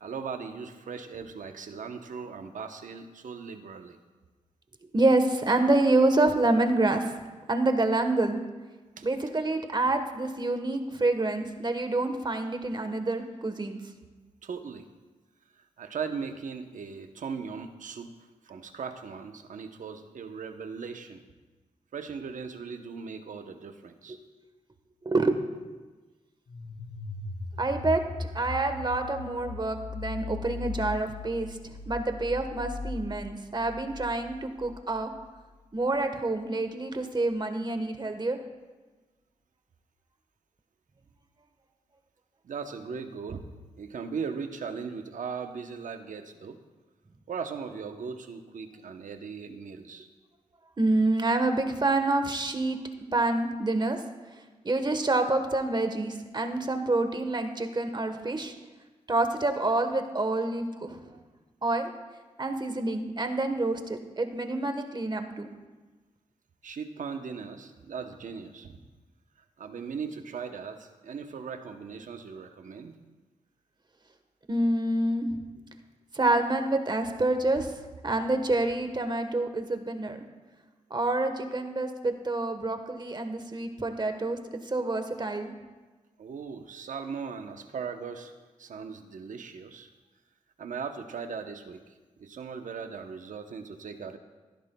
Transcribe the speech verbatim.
I love how they use fresh herbs like cilantro and basil so liberally. Yes, and the use of lemongrass and the galangal. Basically, it adds this unique fragrance that you don't find it in another cuisines. Totally. I tried making a tom yum soup from scratch once and it was a revelation. Fresh ingredients really do make all the difference. I bet I had lot of more work than opening a jar of paste, but the payoff must be immense. I have been trying to cook uh, more at home lately to save money and eat healthier. That's a great goal. It can be a real challenge with how busy life gets though. What are some of your go to quick and healthy meals? Mm, I'm a big fan of sheet pan dinners. You just chop up some veggies and some protein like chicken or fish, toss it up all with olive oil and seasoning, and then roast it. It minimally clean up too. Sheet pan dinners, that's genius. I've been meaning to try that. Any favorite combinations you recommend? Mm, salmon with asparagus and the cherry tomato is a winner. Or a chicken breast with the broccoli and the sweet potatoes. It's so versatile. Oh, salmon and asparagus sounds delicious. I might have to try that this week. It's so much better than resorting to take out.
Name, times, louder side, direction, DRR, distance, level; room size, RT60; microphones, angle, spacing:
voice 1, 0.0-4.0 9.0-9.1 14.4-14.9 15.5-21.2 21.9-24.2 42.4-43.5 43.7-46.6 47.3-50.1 66.6-68.8 69.6-73.0 77.5-77.7 86.2-88.3 88.6-89.9 90.6-91.8 92.2-94.2, right 5 dB, 75° right, 7 dB, 0.9 m, -38 dB
voice 2, 4.9-7.1 7.5-8.4 9.0-13.8 25.0-25.4 27.6-28.0 28.3-35.1 35.7-38.4 50.8-52.8 53.1-54.0 54.6-58.5 59.1-61.0 61.6-61.9 62.4-65.5 74.5-75.3 76.1-77.8 78.0-80.2 80.9-84.4 84.6-85.5, right 2 dB, 35° right, 7 dB, 1.2 m, -27 dB
sound 1, 26.5-35.2, left 3 dB, 65° left, 1.0 m, -39 dB
15.0 x 12.0 x 2.3 m, 1.3 s
cardioid pair, 55°, 13 cm